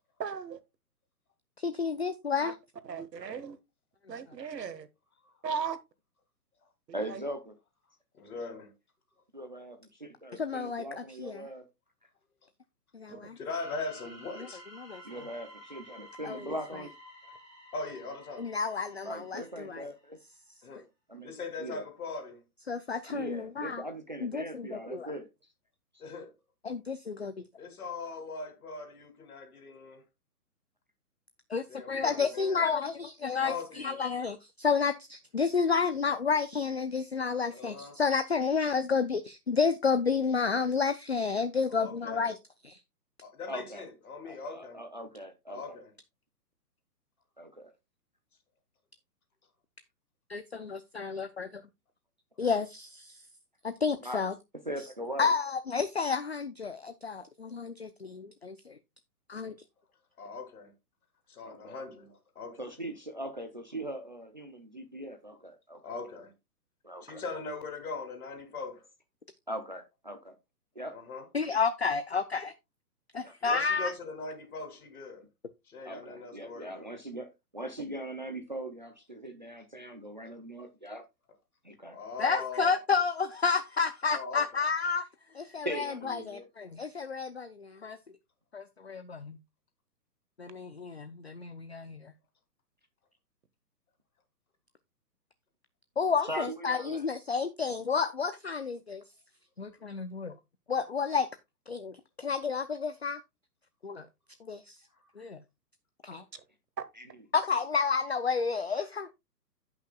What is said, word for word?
T T, this left. Right there. Hey, it's open. What's happening? Somewhere like up here. Is that left? Should I ever have some what? You ever have some shit trying to spin the block on you? Oh yeah, all the time. Now I know my left and right. I mean, this ain't that type of party. So if I turn yeah, it around, I just can't this is gonna be right. And this is gonna be right. It's all white party. You cannot get in. So this is my right hand and this is my left hand. So not this is my my right hand and this is my left hand. So now turning around, it's gonna be this gonna be my um left hand and this gonna be my right hand. That makes sense on me. Okay. Uh, okay. Okay. Okay. They telling us to turn left, right? Yes, I think so. It says like a right. Um, they say a hundred at the one hundred thing. A hundred. Oh, okay. So a hundred. Okay. So she, she okay. So she her uh, human G P S. Okay. Okay. Okay. Okay. She trying to know where to go on the ninety-four. Okay. Okay. Yep. Uh huh. Okay. Okay. Once she goes to the ninety-four, she good. She ain't got nothing else to worry about. Once she go, once she get on the ninety-four, y'all just hit downtown, go right up north, y'all. Okay. Oh. That's cut though. Oh, okay. It's a red button. It's a red button now. Press it. Press the red button. That mean in. That mean we got here. Oh, I'm gonna start using the same thing. What what kind is this? What kind of what? What what like thing? Can I get off of this now? What? This. Yeah. Okay. Okay, now I know what it is.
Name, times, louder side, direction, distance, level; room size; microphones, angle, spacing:
voice 1, 0.2-0.6 2.4-2.5 2.8-3.6 4.1-4.9 5.4-5.8 6.9-7.2 13.1-13.2 106.3-106.4, right 6 dB, 80° right, 1.5 m, -37 dB
voice 2, 1.6-2.5 10.3-11.5 12.9-13.4 14.8-15.0 16.2-16.4 18.4-19.9 22.7-23.8 24.2-25.1 26.6-27.3 31.5-42.4 42.6-42.8 50.3-51.6 52.4-53.2 53.6-54.3 55.2-58.8 59.3-59.5 71.3-72.5 73.1-73.9 82.2-85.0 85.3-88.0 88.5-89.4 90.4-92.1 96.0-99.0 99.6-100.3 100.7-101.3 101.7-103.2 103.8-104.1 104.5-104.8 105.2-105.4 106.0-106.2 107.3-109.1, left 5 dB, 45° left, 0.4 m, -31 dB
voice 3, 6.9-7.5 9.3-11.7 15.0-16.9 19.0-20.2 21.1-21.3 21.6-21.9 23.1-25.3 32.0-32.2 43.5-43.9 44.2-45.8 47.4-47.7 54.0-54.2 54.7-55.3 61.4-61.8 62.6-66.0 66.8-67.2 69.5-70.3 70.8-70.9 73.2-73.3 75.8-81.0 81.6-82.0 85.6-86.5 96.2-97.0 107.0-107.1, right 1 dB, 30° right, 0.5 m, -40 dB
voice 4, 8.1-8.7 13.1-14.6 17.7-18.5 20.6-20.9 21.2-22.4 26.0-26.3 27.6-30.0 31.7-32.7 33.4-33.9 37.5-38.0 41.7-42.3 43.2-44.8 45.5-45.9 60.2-60.7 61.3-62.7 65.8-66.3 67.0-68.8 70.9-71.3 73.4-75.2 75.7-76.9 81.9-82.8 84.1-84.6 105.0-105.1, left 3 dB, 60° left, 2.9 m, -40 dB
sound 1, 13.5-20.1, equal, ahead, 2.0 m, -52 dB
15.5 x 5.8 x 2.3 m
hypercardioid pair, 175°, 49 cm